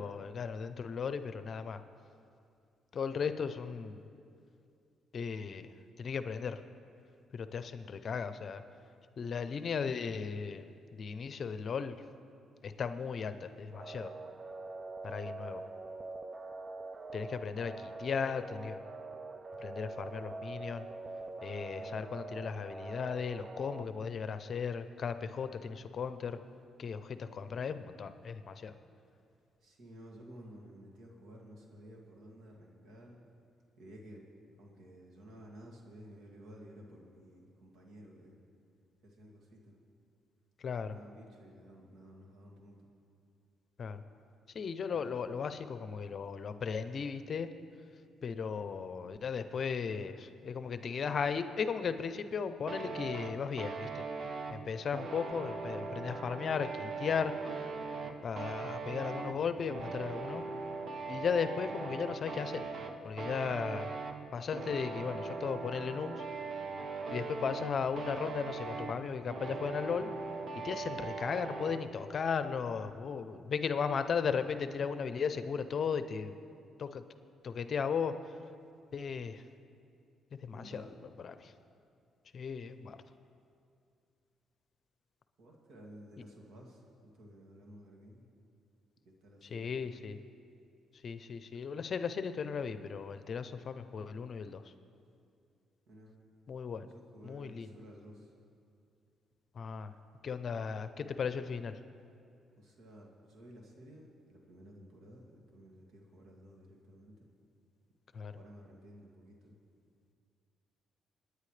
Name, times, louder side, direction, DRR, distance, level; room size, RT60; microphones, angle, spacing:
voice 1, 0.0-1.8 2.9-4.1 5.1-5.7 6.0-6.6 7.3-8.6 9.2-10.6 10.9-12.0 12.6-14.1 15.0-15.6 17.1-18.8 19.6-20.9 21.4-26.4 26.8-28.8 40.6-41.0 43.8-44.0 44.5-47.5 48.2-54.0 54.5-57.6 58.2-60.4 61.1-62.6 63.0-63.9 64.3-66.2 67.1-70.1 70.6-76.4 76.8-77.0 77.4-78.3 78.9-79.4 80.4-80.8 81.2-81.5 82.3-83.0 89.4-90.2 91.0-94.6 96.5-96.9 97.2-97.7 99.5-99.9 100.2-101.7 108.1-108.3, left 6 dB, 50° left, 10 dB, 0.6 m, -36 dB
sound 1, 13.7-23.8, right 2 dB, 30° right, 0.4 m, -44 dB
voice 2, 21.7-22.0 29.6-33.3 33.8-34.3 34.6-38.4 39.0-39.8 40.8-42.9 44.9-45.4 80.5-81.0 85.4-88.2 89.0-90.0 95.9-96.1 96.9-98.3 102.5-107.3 108.3-109.6, equal, 75° right, -1 dB, 2.4 m, -54 dB
sound 2, 52.7-71.8, right 4 dB, 50° right, 0.9 m, -40 dB
27.5 x 9.7 x 3.3 m, 2.4 s
cardioid pair, 90°, 0 cm